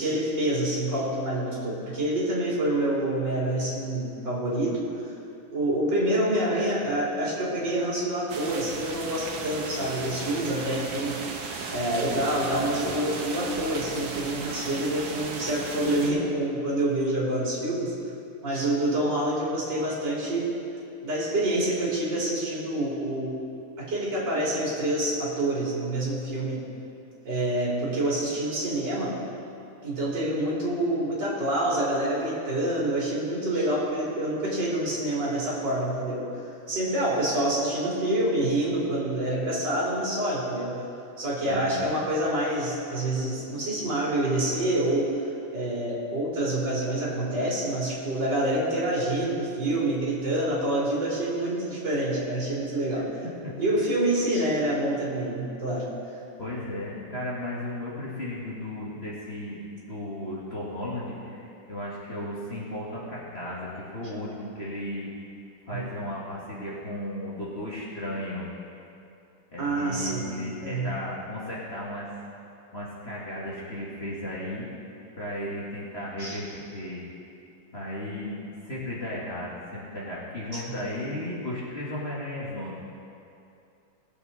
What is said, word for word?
Você pensa assim, qual que mais gostou? Porque ele também foi o meu Homem-Aranha assim, favorito. O, o primeiro Homem-Aranha, acho que eu peguei ranço do ator, assim, eu não gosto tanto, sabe, dos filmes até, tem, é legal, dá uma chamada do ator, assim, tem uma cena que tem um certo probleminha quando eu vejo agora os filmes, mas o do Tom Holland eu gostei bastante da experiência que eu tive assistindo o, aquele que aparecem os três atores no mesmo filme, é, porque eu assisti no cinema. Então teve muito, muito aplauso, a galera gritando, eu achei muito legal, porque eu nunca tinha ido no cinema dessa forma, entendeu? Sempre é o pessoal assistindo o filme, rindo quando é engraçado, mas só, entendeu? Só que acho que é uma coisa mais, às vezes, não sei se Marvel ia descer ou é, outras ocasiões acontecem, mas tipo, da galera interagindo no filme, gritando, aplaudindo, achei muito diferente, cara, achei muito legal. E o filme em si, né, era bom também, claro. Pois é, cara, mas o meu preferido do, desse, do Tom Holland, eu acho que é o Sem Volta Pra Casa, que foi o último que ele faz uma parceria com o Doutor Estranho. É, Ah, sim. ele, ele tenta consertar umas, umas cagadas que ele fez aí, pra ele tentar reverter. Aí sempre dá errado, sempre dá errado. E junta ele os três Homem-Aranha juntos.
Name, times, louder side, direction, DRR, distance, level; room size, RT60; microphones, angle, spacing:
voice 1, 0.0-5.1 5.5-11.2 11.7-18.0 18.4-20.6 21.0-23.4 23.8-26.6 27.2-29.2 29.8-36.3 36.7-40.8 41.2-53.1 53.6-55.9 65.7-65.9 69.6-70.3 70.6-70.9 76.2-76.4 80.5-80.6, right 1 dB, 65° right, -6 dB, 3.4 m, -27 dB
sound 1, 8.3-16.1, right 4 dB, 85° right, 1.8 m, -36 dB
voice 2, 41.5-41.9 53.4-53.5 56.4-59.6 59.9-65.1 65.7-68.4 69.5-72.2 72.7-74.7 75.2-77.0 77.7-82.8, left 1 dB, 35° left, -7 dB, 1.8 m, -35 dB
19.0 x 6.9 x 4.0 m, 2.7 s
omnidirectional pair, 2.1 m